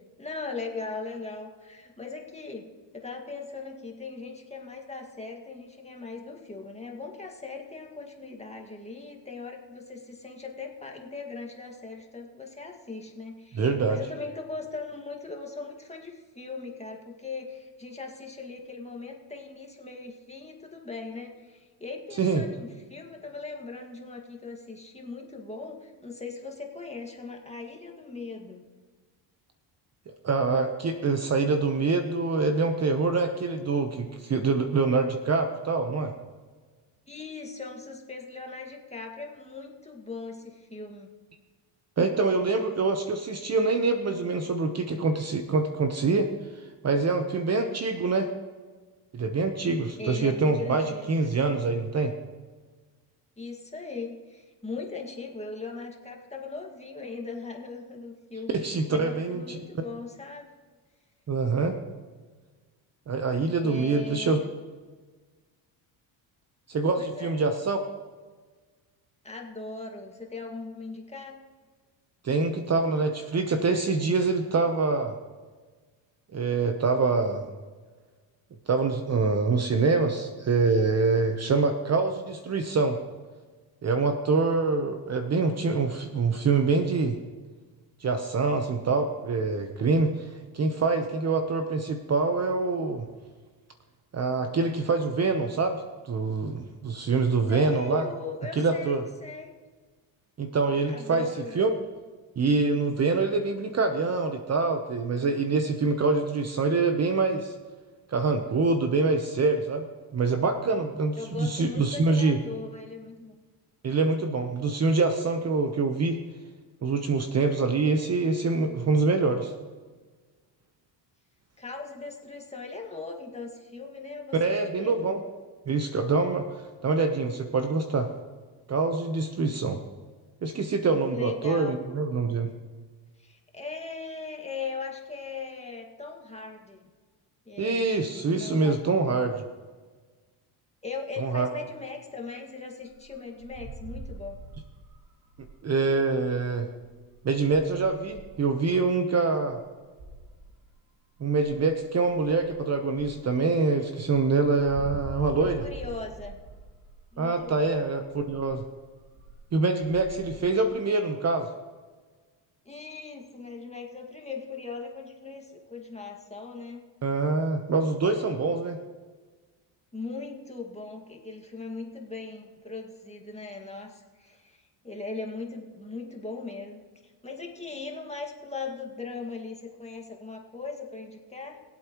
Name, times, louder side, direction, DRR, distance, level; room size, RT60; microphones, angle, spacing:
voice 1, 0.2-28.6 37.1-41.1 50.0-51.1 53.4-58.5 58.9-60.5 63.6-64.5 66.9-67.4 69.2-71.4 97.5-99.0 99.2-99.5 100.9-101.6 111.2-113.4 121.6-125.0 131.1-131.8 133.2-136.9 137.5-137.8 138.3-138.8 140.8-144.4 155.6-156.4 157.1-157.8 162.7-166.8 169.9-181.6, left 4 dB, 15° left, 1 dB, 2.0 m, -39 dB
voice 2, 13.5-14.0 22.2-22.4 30.2-36.1 42.0-46.3 46.8-48.3 49.1-52.1 58.5-59.6 61.3-61.8 63.1-64.4 66.7-67.8 72.2-75.1 76.3-77.5 78.7-83.0 83.8-87.2 88.0-93.1 94.1-98.0 98.6-99.0 100.4-101.3 101.5-101.7 102.4-107.5 108.1-109.9 110.1-112.4 113.8-116.2 116.8-119.5 124.3-125.2 125.7-126.5 126.8-128.1 128.7-129.8 130.4-132.5 137.6-139.5 141.2-141.5 145.6-146.7 147.2-149.6 151.2-155.7 157.2-158.6 159.5-161.5 167.0-168.8, right 3 dB, 35° right, 6 dB, 1.0 m, -25 dB
sound 1, 142.8-145.6 146.6-148.8 149.4-149.6 150.0-150.7 151.2-152.5 152.8-153.1 153.7-153.8 154.0-159.5 159.8-160.7, right 2 dB, 65° right, 4.0 m, -44 dB
22.0 x 8.1 x 3.1 m, 1.4 s
cardioid pair, 105°, 47 cm